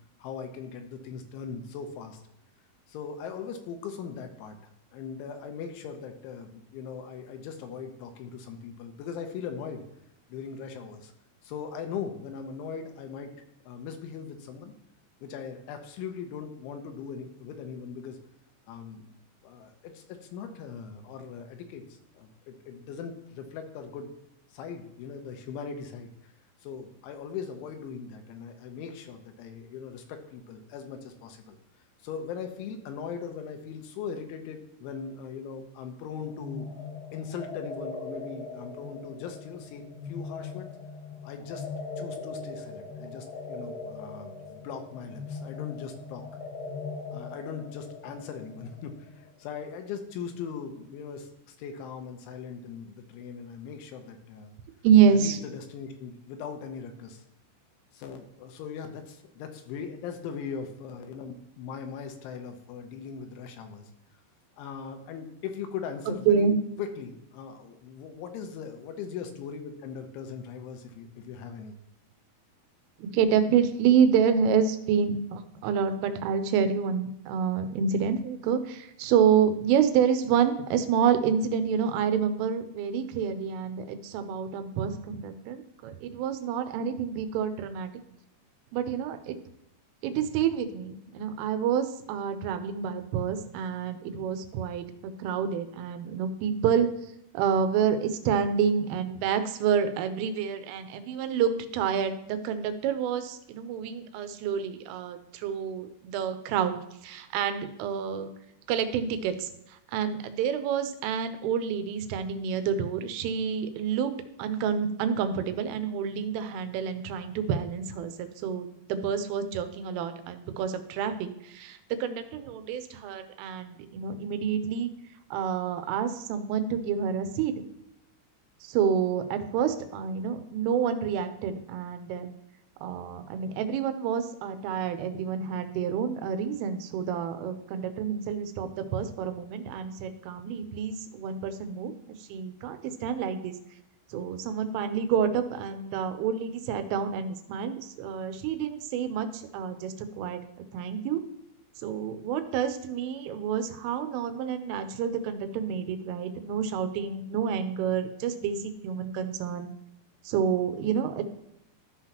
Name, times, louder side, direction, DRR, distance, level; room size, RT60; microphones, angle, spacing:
voice 1, 0.2-2.2 2.9-4.6 4.9-9.9 10.3-11.1 11.4-13.3 13.7-14.8 15.2-18.2 18.7-19.2 19.4-24.1 24.5-26.3 26.6-31.6 32.0-36.7 37.1-40.7 41.2-41.7 42.0-46.3 47.1-54.6 55.1-57.2 57.9-63.9 64.6-66.5 66.8-71.8, left 6 dB, 80° left, 5 dB, 3.1 m, -39 dB
sound 1, 36.2-49.8, left 4 dB, 60° left, 2.9 m, -40 dB
voice 2, 54.8-55.4 66.3-66.5 73.0-87.9 88.7-89.4 90.0-106.8 107.0-108.3 108.7-124.9 125.3-127.5 128.6-132.3 132.8-143.6 144.1-150.4 150.7-151.2 151.8-159.7 160.2-161.2, right 7 dB, 90° right, 9 dB, 3.3 m, -28 dB
13.5 x 5.7 x 2.9 m, 0.83 s
omnidirectional pair, 5.6 m